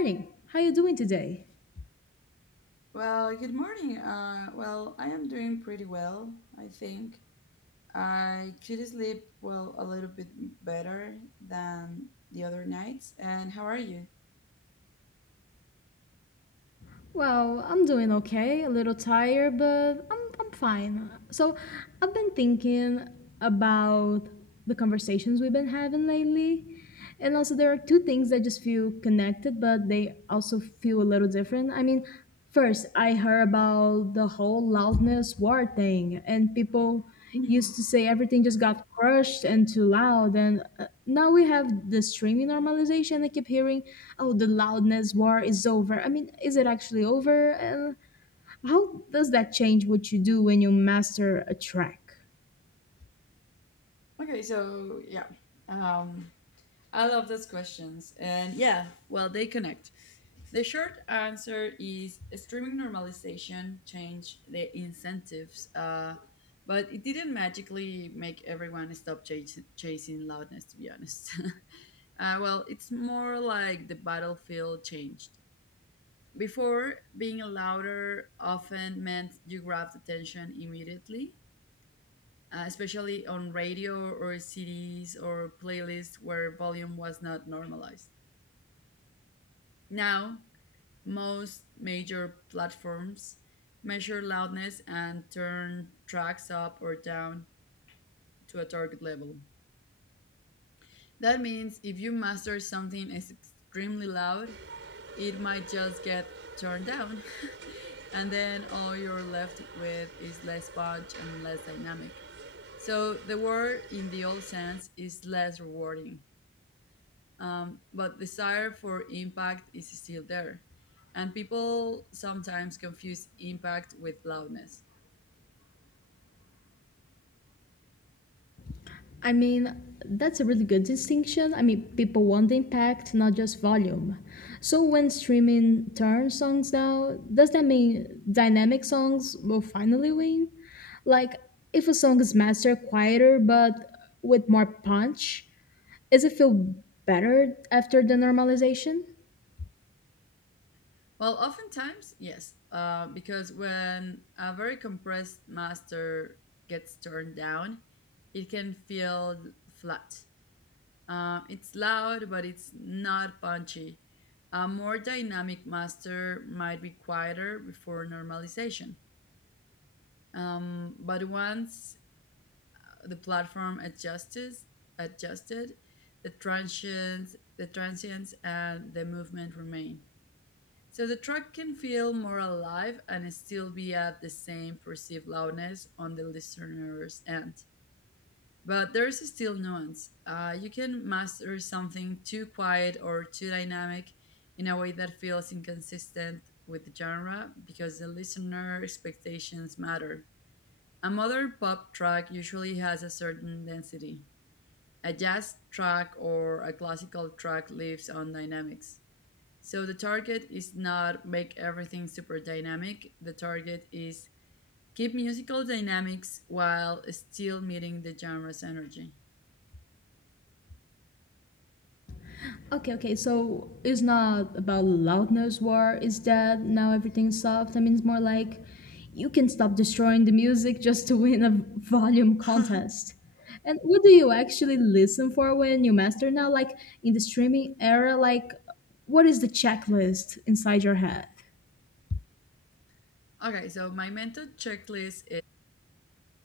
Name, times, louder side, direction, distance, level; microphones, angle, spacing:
voice 1, 0.0-1.4 17.1-23.1 23.4-24.4 24.7-32.2 32.5-37.0 37.5-47.9 48.6-52.0 128.9-141.4 141.7-143.9 144.2-145.4 146.1-146.8 147.1-149.1 222.3-232.9 233.5-238.6 239.1-241.3, left 3 dB, 50° left, 0.5 m, -24 dB
voice 2, 2.9-7.2 7.9-14.1 31.5-31.6 37.3-37.7 54.2-55.4 55.7-56.3 56.9-60.2 60.5-66.3 66.7-71.9 72.2-75.3 76.3-81.3 82.5-88.0 89.9-90.4 91.0-93.3 93.8-97.5 98.5-99.5 100.9-103.4 103.7-104.6 105.2-112.1 112.8-116.2 117.4-120.6 121.1-124.8 151.2-156.4 156.7-157.8 158.3-159.5 159.8-160.2 161.1-164.0 164.5-169.0 170.3-171.9 172.9-174.6 175.0-175.7 176.2-180.0 180.9-187.5 188.6-194.1 194.6-196.4 196.7-200.2 201.0-204.3 205.0-208.9 209.7-214.2 215.0-219.2 232.4-232.9 243.4-245.4, left 3 dB, 85° left, 1.2 m, -34 dB
sound 1, 104.5-114.8, right 3 dB, 80° right, 6.7 m, -46 dB
head